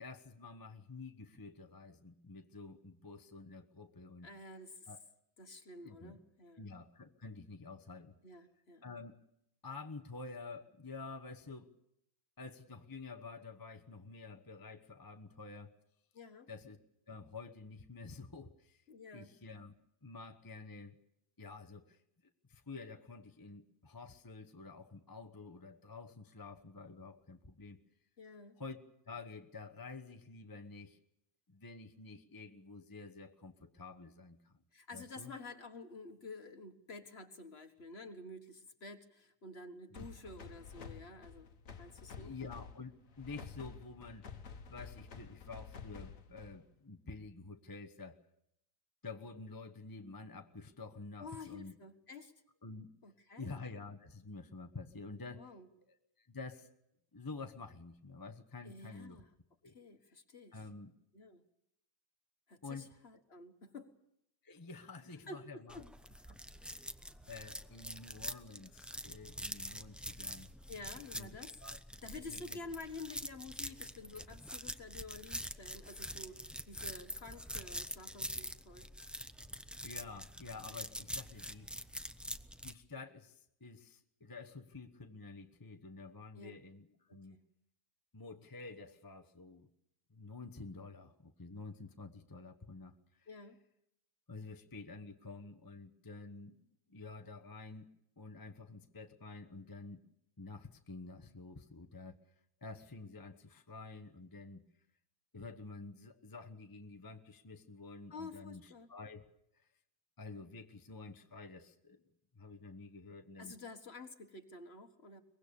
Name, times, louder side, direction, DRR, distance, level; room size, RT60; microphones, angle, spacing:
voice 1, 0.0-4.3 4.9-5.0 5.4-6.2 6.6-8.1 8.8-9.2 9.6-11.7 12.4-15.7 16.5-16.8 17.1-18.8 19.1-19.7 20.0-21.0 21.4-22.0 22.5-27.8 28.6-28.8 29.1-31.0 31.5-34.5 34.9-35.3 42.2-44.3 44.7-48.2 49.0-51.7 52.6-52.9 53.4-55.5 56.2-56.7 57.1-59.2 59.6-59.7 60.5-60.9 62.6-62.9 64.4-65.9 67.3-70.5 71.1-71.8 72.1-72.6 79.8-81.7 82.6-87.4 88.1-89.7 90.1-93.3 94.3-96.6 96.9-97.9 98.2-100.0 100.4-102.2 102.6-104.6 105.3-109.3 109.5-109.7 110.2-112.0 112.3-113.5, left 3 dB, 15° left, 5 dB, 0.9 m, -49 dB
voice 2, 4.2-4.9 5.4-6.6 8.2-8.8 16.1-16.5 18.9-19.3 28.2-28.6 34.7-41.5 41.8-42.3 51.2-52.3 53.0-53.5 55.3-55.7 58.6-59.3 59.6-60.6 61.1-61.4 62.5-63.9 65.3-65.8 70.7-71.5 72.0-78.9 86.3-86.6 87.3-87.4 93.3-93.6 108.1-108.9 113.4-115.2, left 3 dB, 40° left, 8 dB, 1.7 m, -50 dB
sound 1, 39.9-46.7, left 6 dB, 60° left, 1.5 m, -51 dB
sound 2, 65.7-82.7, equal, ahead, 0.5 m, -45 dB
23.0 x 21.0 x 7.0 m, 0.78 s
omnidirectional pair, 1.7 m